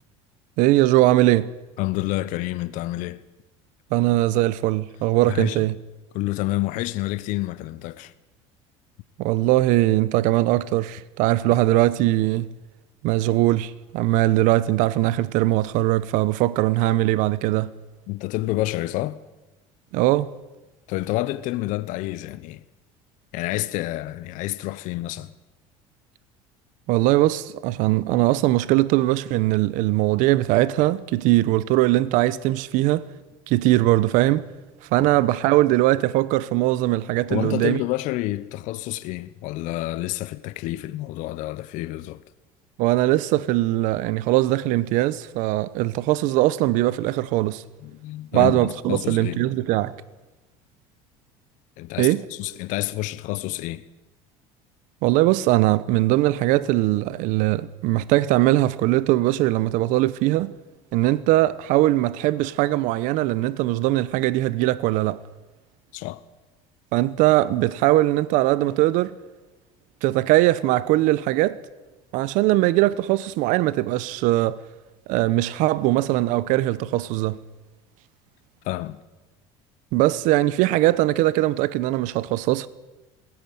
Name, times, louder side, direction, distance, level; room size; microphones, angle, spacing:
voice 1, 0.6-1.5 3.9-5.7 9.2-12.5 13.0-17.7 19.9-20.3 26.9-33.1 33.5-34.5 34.8-37.8 42.8-47.6 48.3-50.0 52.0-52.2 55.0-60.5 60.9-65.2 66.9-69.1 70.0-71.6 72.1-74.6 75.1-77.4 79.9-82.7, right 16 dB, 70° right, 0.9 m, -20 dB
voice 2, 1.8-3.2 5.3-5.6 6.1-8.1 18.1-19.2 20.9-22.6 23.3-25.3 32.7-32.8 35.0-35.1 37.3-42.2 47.8-49.5 51.8-53.8 65.9-66.2 78.6-79.0, left 17 dB, 65° left, 0.9 m, -29 dB
20.0 x 16.5 x 9.3 m
supercardioid pair, 100°, 14 cm